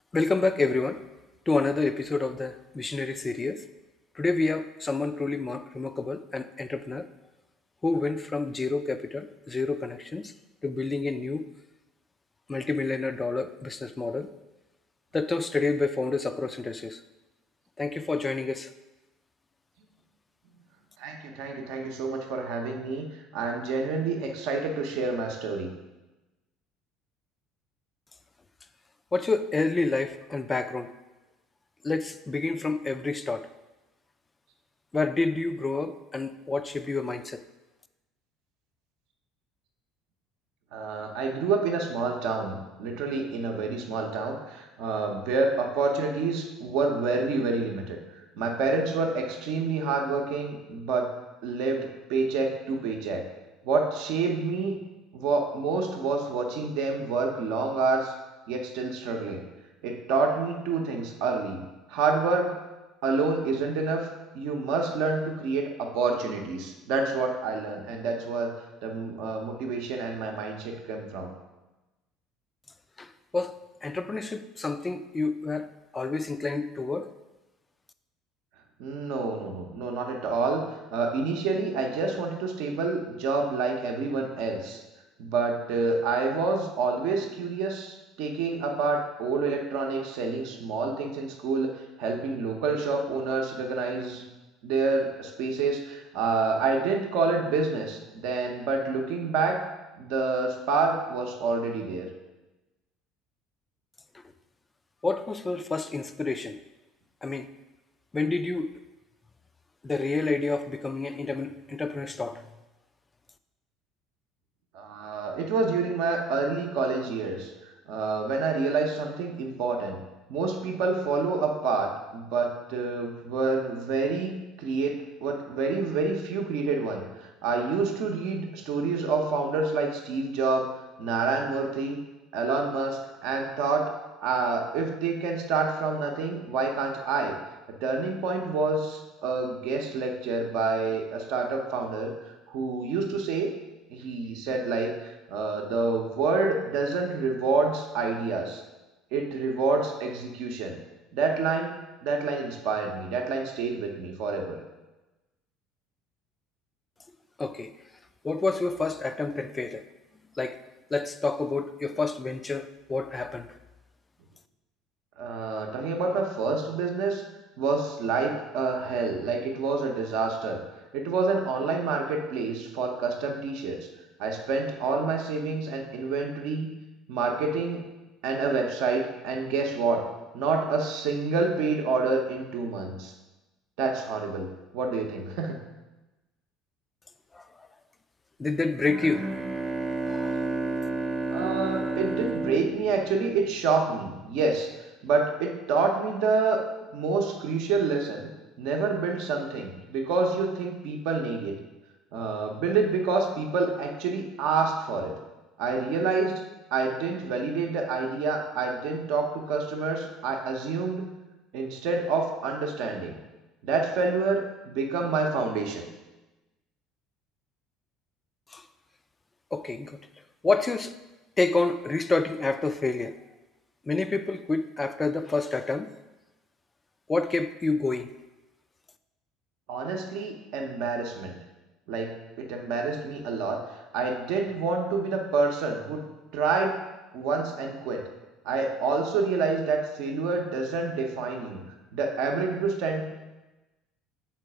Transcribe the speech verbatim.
Welcome back everyone to another episode of the Visionary series. Today we have someone truly mar- remarkable, an entrepreneur who went from zero capital, zero connections to building a new multi-millionaire dollar business model that was studied by founders across industries. Thank you for joining us. Thank you, thank you, thank you so much for having me. I'm genuinely excited to share my story. What's your early life and background? Let's begin from every start. Where did you grow up and what shaped your mindset? Uh, I grew up in a small town, literally in a very small town, uh, where opportunities were very, very limited. My parents were extremely hardworking, but lived paycheck to paycheck. What shaped me wa- most was watching them work long hours, yet still struggling. It taught me two things early. Hard work alone isn't enough. You must learn to create opportunities. That's what I learned, and that's what the m- uh, motivation and my mindset come from. Was entrepreneurship something you were always inclined toward? No, no, no, no, not at all. Uh, initially, I just wanted to stable job like everyone else, but uh, I was always curious, taking apart old electronics, selling small things in school, helping local shop owners recognize their spaces. Uh, I didn't call it business then, but looking back, the spark was already there. What was your first inspiration? I mean, when did you the real idea of becoming an entrepreneur entrepreneur start? Uh, it was during my early college years uh, when I realized something important. Most people follow a path, but uh, were very create what very very few created one. I used to read stories of founders like Steve Jobs, Narayan Murthy, Elon Musk, and thought, uh, if they can start from nothing, why can't I? A turning point was a guest lecture by a startup founder who used to say he said like uh, the world doesn't rewards ideas, it rewards execution. That line that line inspired me, that line stayed with me forever. Okay. What was your first attempt and failure? Like, let's talk about your first venture. What happened? Uh, talking about my first business was like a hell, like it was a disaster. It was an online marketplace for custom t-shirts. I spent all my savings and inventory, marketing, and a website, and guess what? Not a single paid order in two months. That's horrible. What do you think? Did that break you? Uh, it didn't break me actually, it shocked me, yes, but it taught me the most crucial lesson. Never build something because you think people need it. Uh, build it because people actually ask for it. I realized I didn't validate the idea, I didn't talk to customers, I assumed instead of understanding. That failure became my foundation. Okay, got it. What's your s- take on restarting after failure? Many people quit after the first attempt. What kept you going? Honestly, embarrassment. Like, it embarrassed me a lot. I didn't want to be the person who tried once and quit. I also realized that failure doesn't define you. The ability to stand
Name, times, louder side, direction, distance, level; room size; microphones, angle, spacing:
voice 1, 0.1-1.0 1.5-3.7 4.2-7.1 7.8-10.3 10.6-11.5 12.5-14.3 15.1-17.0 17.8-18.7 29.1-30.9 31.8-33.5 34.9-37.4 73.0-77.1 105.0-106.6 107.2-107.5 108.1-108.8 109.8-112.4 157.4-157.7 158.2-159.8 160.3-160.6 160.9-163.5 187.3-187.7 188.4-189.3 190.1-190.4 218.5-218.6 219.5-220.0 220.4-221.0 221.4-223.2 223.9-225.9 227.1-228.1, left 3 dB, 20° left, 0.4 m, -28 dB
voice 2, 21.0-23.1 23.3-25.7 40.7-48.0 48.4-51.1 51.4-53.2 53.6-54.8 55.1-58.1 58.5-59.4 59.8-61.6 61.9-62.6 63.0-64.1 64.3-68.5 68.8-71.3 78.8-80.6 80.9-84.8 85.2-94.2 94.6-99.6 100.0-102.1 114.7-117.5 117.9-120.0 120.3-130.7 131.0-132.0 132.3-133.9 134.2-137.3 137.8-143.5 143.9-148.6 149.1-150.8 151.1-154.6 165.2-167.2 167.6-170.6 170.9-173.9 174.2-176.7 177.1-177.9 178.2-180.1 180.3-183.1 183.8-185.6 191.3-194.7 195.0-196.6 196.9-198.3 198.6-201.5 202.1-205.1 205.6-206.4 206.7-211.1 211.5-213.2 213.6-215.9 229.7-231.4 231.9-233.6 233.9-236.0 236.3-236.8 237.1-238.0 238.4-241.6 241.9-243.0, right 4 dB, 60° right, 0.7 m, -28 dB
Bowed string instrument, 188.9-193.8, right 2 dB, 20° right, 0.7 m, -31 dB
5.8 x 4.5 x 4.9 m
figure-of-eight pair, 60°, 0 cm